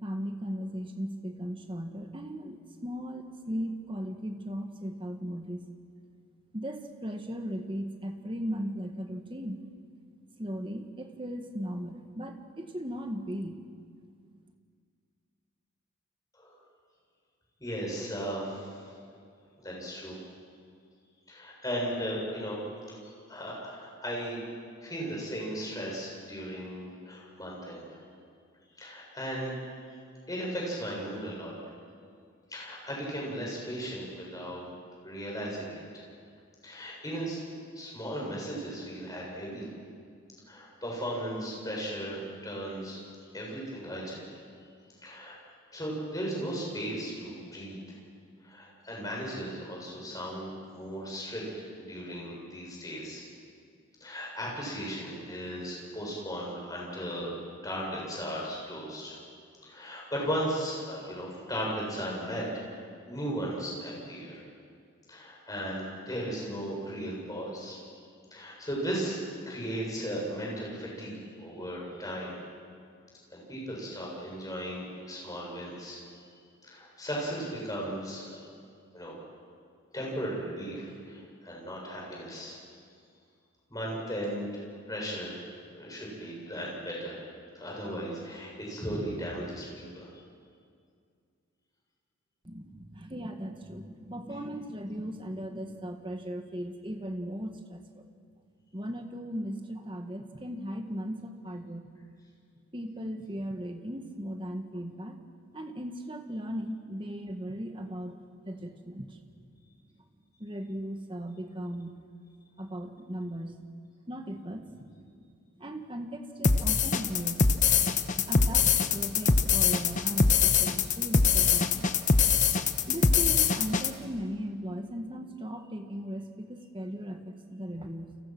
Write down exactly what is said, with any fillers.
family conversations become shorter, and even small sleep quality drops without notice. This pressure repeats every month like a routine. Slowly, it feels normal, but it should not be. Yes, uh, that is true. And, uh, you know, uh, I feel the same stress during month end, and it affects my mood a lot. I became less patient without realizing it. Even s- small messages feel ha- heavy. Performance pressure turns everything urgent. So there is no space to breathe. And managers also sound more strict during these days. Appreciation is postponed until targets are closed. But once uh, you know targets are met, new ones appear, and there is no real pause. So this creates uh, mental fatigue over time, and people stop enjoying small wins. Success becomes, uh, you know, temporary relief and not happiness. Month end pressure uh, should be planned better. Otherwise, it slowly damages people. Yeah, that's true. Performance reviews under this uh, pressure feels even more stressful. One or two missed targets can hide months of hard work. People fear ratings more than feedback, and instead of learning, they worry about the judgment. Reviews uh, become about numbers, not efforts, and context is often ignored. A tough project or uh, unexpected issue is forgotten. This feels unfair to many employees, and some stop taking risks because failure affects the reviews.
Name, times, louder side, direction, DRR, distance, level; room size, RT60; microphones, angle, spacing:
voice 1, 0.0-5.7 6.5-9.6 10.4-13.6 92.4-98.1 98.7-101.9 102.7-105.2 105.5-108.2 108.5-109.2 110.4-112.0 112.6-113.6 114.1-115.2 115.6-117.4 118.2-121.9 122.9-128.2, equal, 25° right, 5 dB, 1.8 m, -37 dB
voice 2, 17.6-18.9 19.6-20.2 21.3-22.6 23.0-24.4 24.8-28.0 28.8-29.9 30.3-31.5 32.5-34.7 35.0-36.0 36.6-37.4 37.8-39.7 40.5-43.0 43.3-44.2 44.8-45.4 45.7-48.0 48.4-51.4 51.7-53.2 54.0-59.2 59.6-62.5 62.7-64.4 65.1-67.8 68.3-69.2 69.5-71.1 71.4-72.4 73.3-76.0 76.6-78.5 78.9-79.2 79.9-82.6 83.7-85.4 85.7-87.2 87.5-90.1, equal, 15° left, -3 dB, 7.3 m, -36 dB
sound 1, 116.4-123.9, left 5 dB, 35° left, 1.0 m, -23 dB
30.0 x 26.5 x 6.2 m, 2.2 s
head